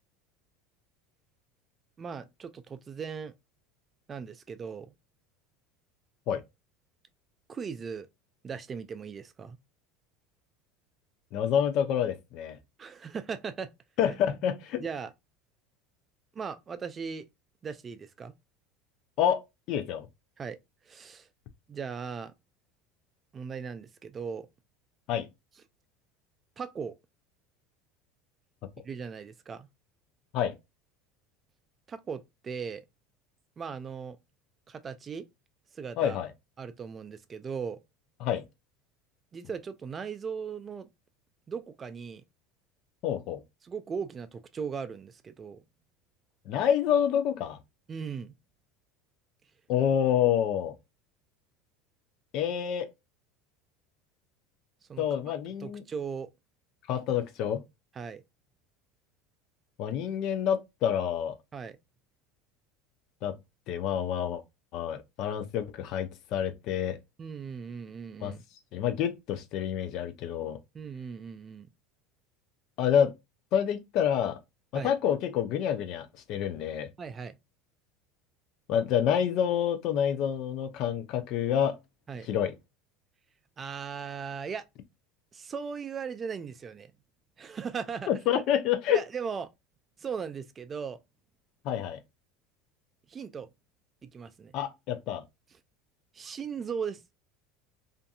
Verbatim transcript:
まあ、ちょっと突然なんですけど、はい。クイズ出してみてもいいですか？ 望むところですね。じゃあ、まあ、私出していいですか？あ、いいですよ。はい。じゃあ、問題なんですけど、はい。タコタコ。いるじゃないですか。はい。タコって、まあ、あの、形、姿はいはい。あると思うんですけど、はい。実はちょっと内臓のどこかにほうほすごく大きな特徴があるんですけど、う。内臓のどこか。うん。おー。えーっと、その変わまあ、った特人、徴、変わった特徴。はい。まあ、人間だったら、はい。だって、まあまあまあ、バランスよく配置されてうんうんうんうんますし、まあ、ギュッとしてるイメージあるけど、うん。うんうんうんうん。あ、じゃあ、それで言ったら、まあ、はい。タコ結構グニャグニャしてるんで、はいはい。まあ、じゃあ内臓と内臓の間隔がはい。広い。あー、いや、そういうあれじゃないんですよね。そいや、れ、でも、そうなんですけど、はいはい。ヒントいきますね。あ、やった。心臓です。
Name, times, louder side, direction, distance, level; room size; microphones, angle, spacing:
voice 1, 2.0-3.3 4.1-4.9 7.5-8.1 8.4-9.6 12.8-13.7 14.1-14.2 14.8-15.1 16.3-17.2 17.6-18.3 20.4-20.6 20.9-21.3 21.7-22.3 23.3-24.5 26.6-26.9 28.8-29.7 31.9-32.8 33.6-34.2 34.7-35.3 35.7-36.2 36.6-37.8 39.3-40.9 41.5-42.2 43.6-45.6 47.9-48.3 54.9-55.2 55.6-56.3 57.9-58.2 61.5-61.8 67.2-68.4 70.7-71.7 74.7-74.9 77.0-77.4 82.1-82.3 83.6-84.7 85.3-86.9 87.4-88.4 88.9-89.5 90.0-91.0 93.1-93.5 94.0-94.5 96.1-97.0, right 6 dB, 30° right, 0.3 m, -38 dB
voice 2, 11.3-12.6 14.0-14.8 19.2-19.4 19.7-20.1 25.1-25.3 30.3-30.5 36.0-36.3 38.2-38.4 43.0-43.4 46.5-47.6 49.7-50.7 52.3-52.9 55.0-55.8 56.9-57.6 59.8-61.3 63.2-63.3 63.7-64.4 64.7-67.0 68.2-68.3 68.7-70.6 72.8-73.1 73.5-74.4 74.7-76.9 78.7-81.7 82.3-82.5 88.1-89.0 91.6-92.0 94.5-95.2, left 9 dB, 60° left, 0.5 m, -28 dB
2.6 x 2.5 x 2.3 m
hypercardioid pair, 95°, 0 cm